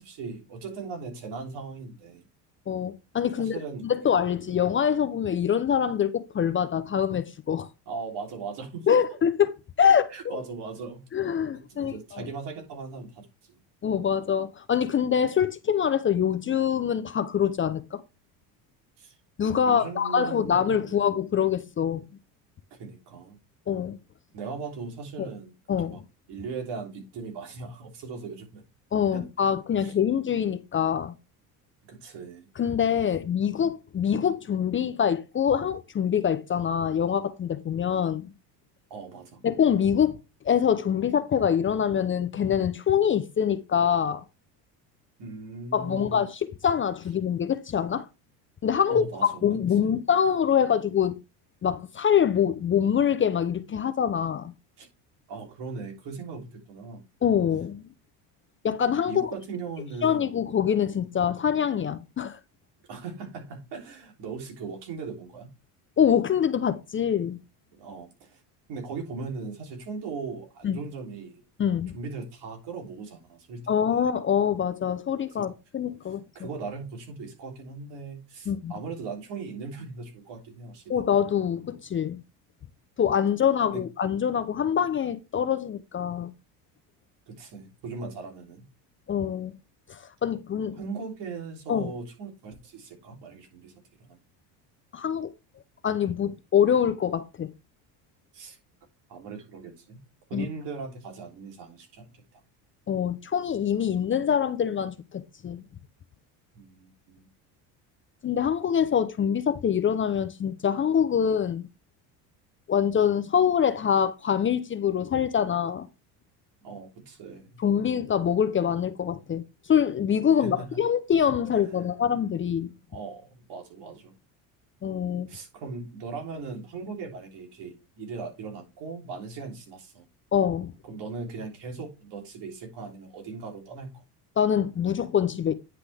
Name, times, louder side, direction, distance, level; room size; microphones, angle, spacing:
voice 1, 0.0-2.2 3.4-3.9 7.8-8.9 10.1-11.0 11.5-13.6 19.0-19.2 19.6-21.0 22.7-23.4 24.3-25.5 25.9-26.0 26.3-28.6 29.1-29.5 29.8-29.9 31.8-32.5 38.9-39.4 45.2-46.3 48.9-49.4 49.8-49.9 54.8-54.9 55.3-57.0 59.1-60.4 62.9-65.5 67.7-68.4 68.7-71.4 71.9-73.8 75.3-75.5 76.3-80.9 83.7-83.8 87.3-88.7 90.7-93.7 94.1-94.2 98.3-98.6 99.1-100.0 100.3-102.1 106.5-107.3 116.6-117.6 120.4-120.7 122.9-124.1 125.3-130.0 130.8-133.9, right 4 dB, 60° right, 3.4 m, -39 dB
voice 2, 2.7-3.5 3.8-7.7 8.9-9.5 9.8-10.1 11.1-12.3 13.8-18.0 19.4-22.0 23.7-24.0 25.2-25.3 25.7-26.0 28.9-31.1 32.6-38.3 39.4-40.2 40.4-44.2 45.7-48.1 48.6-49.0 49.4-51.2 51.6-54.5 57.2-57.8 58.6-59.3 60.0-62.4 66.0-67.4 70.6-70.8 71.6-72.0 73.7-76.5 78.5-78.7 80.9-82.2 83.0-86.3 89.1-89.5 89.9-90.8 91.7-91.9 94.9-95.3 95.8-97.5 100.3-100.5 102.9-105.6 108.2-111.7 112.7-115.9 117.6-119.4 119.7-122.7 124.8-125.3 130.3-130.7 134.4-135.5, left 8 dB, 25° left, 0.6 m, -25 dB
9.8 x 5.8 x 3.5 m
supercardioid pair, 100°, 45 cm